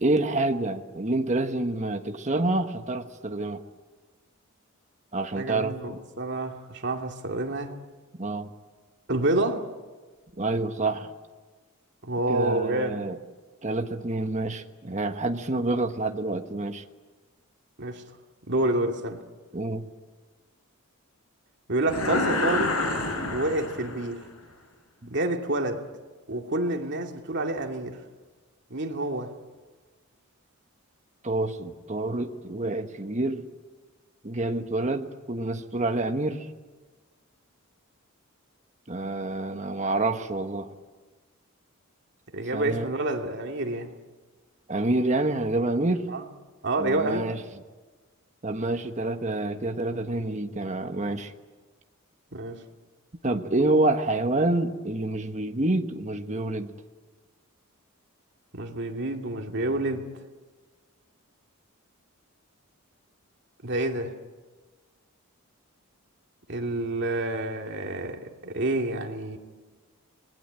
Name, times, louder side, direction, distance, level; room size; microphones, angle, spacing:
voice 1, 0.0-3.6 5.1-6.0 8.2-8.5 10.4-11.1 12.3-13.2 13.6-16.8 19.5-19.8 25.0-25.1 31.2-33.5 34.2-36.5 38.9-40.7 42.5-42.9 44.7-46.1 46.8-47.4 48.4-51.3 53.2-56.7, right 2 dB, 35° right, 1.3 m, -27 dB
voice 2, 5.4-7.7 9.1-9.6 12.0-13.1 17.8-18.0 18.5-19.2 21.7-22.8 23.3-24.2 25.1-25.8 26.3-28.0 28.7-29.3 42.3-43.9 46.1-46.2 46.6-47.3 52.3-52.6 58.5-60.1 63.6-64.1 66.5-69.4, right 2 dB, 55° right, 2.4 m, -28 dB
sound 1, 21.8-24.2, left 2 dB, 80° left, 5.1 m, -28 dB
26.5 x 20.5 x 8.9 m
head